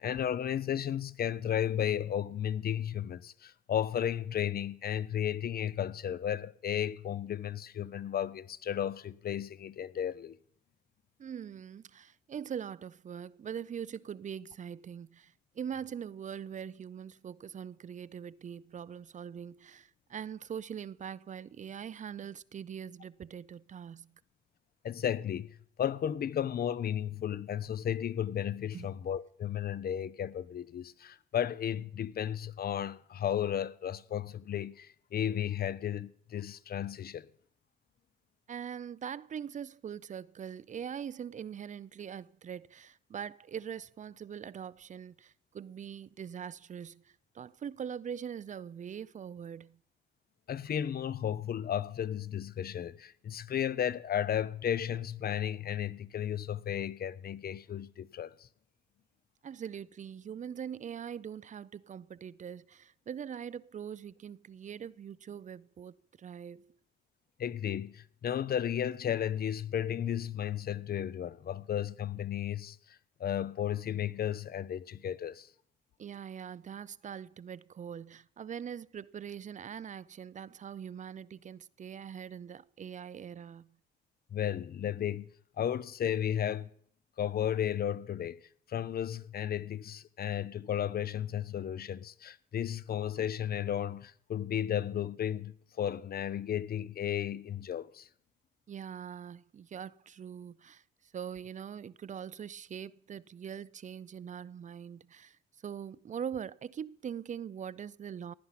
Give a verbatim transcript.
And organizations can thrive by augmenting humans, offering training, and creating a culture where A I complements human work instead of replacing it entirely. Hmm, it's a lot of work, but the future could be exciting. Imagine a world where humans focus on creativity, problem solving, and social impact while A I handles tedious, repetitive tasks. Exactly. Work could become more meaningful and society could benefit from both human and A I capabilities. But it depends on how re- responsibly we handle this transition. And that brings us full circle. A I isn't inherently a threat, but irresponsible adoption could be disastrous. Thoughtful collaboration is the way forward. I feel more hopeful after this discussion. It's clear that adaptations, planning, and ethical use of A I can make a huge difference. Absolutely. Humans and A I don't have to compete us. With the right approach, we can create a future where both thrive. Agreed. Now the real challenge is spreading this mindset to everyone workers, companies, uh, policymakers, and educators. Yeah, yeah, that's the ultimate goal. Awareness, preparation, and action. That's how humanity can stay ahead in the A I era. Well, Lebek, I would say we have covered a lot today, from risk and ethics uh, to collaborations and solutions. This conversation alone could be the blueprint for navigating A I in jobs. Yeah, you're true. So, you know, it could also shape the real change in our mind. So, moreover, I keep thinking, what is the long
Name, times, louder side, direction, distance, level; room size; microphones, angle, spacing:
voice 1, 0.0-10.4 24.8-37.3 50.5-58.5 67.4-72.8 73.2-75.5 84.3-85.3 85.6-86.7 87.2-88.4 88.7-98.1, left 10 dB, 50° left, 0.7 m, -34 dB
voice 2, 11.2-24.1 28.7-28.9 38.5-49.8 59.4-66.8 76.0-83.7 98.7-108.3, right 8 dB, 40° right, 0.5 m, -42 dB
16.5 x 9.7 x 5.8 m
cardioid pair, 90°, 20 cm